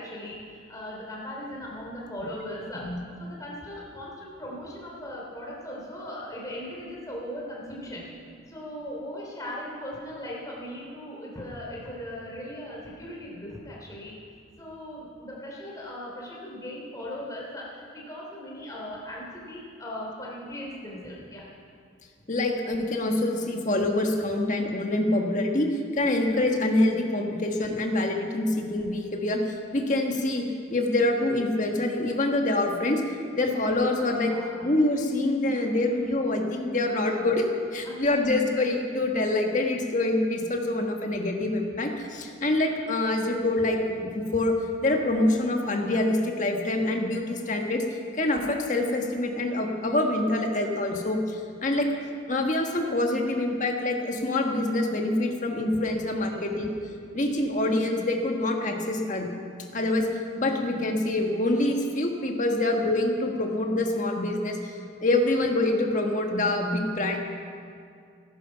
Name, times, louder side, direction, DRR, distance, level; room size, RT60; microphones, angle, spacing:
voice 1, 0.0-2.9 3.2-8.0 8.4-14.1 14.6-21.5 34.3-34.7 35.8-35.9 37.8-38.0 56.3-56.4, left 1 dB, 15° left, -4 dB, 3.1 m, -38 dB
voice 2, 22.3-25.7 25.9-33.0 33.4-34.3 34.6-37.4 37.7-44.5 44.8-47.8 48.1-51.9 52.3-56.7 57.1-59.3 59.7-60.1 60.4-67.2, left 2 dB, 40° left, 2 dB, 1.4 m, -26 dB
15.0 x 11.0 x 5.8 m, 2.3 s
head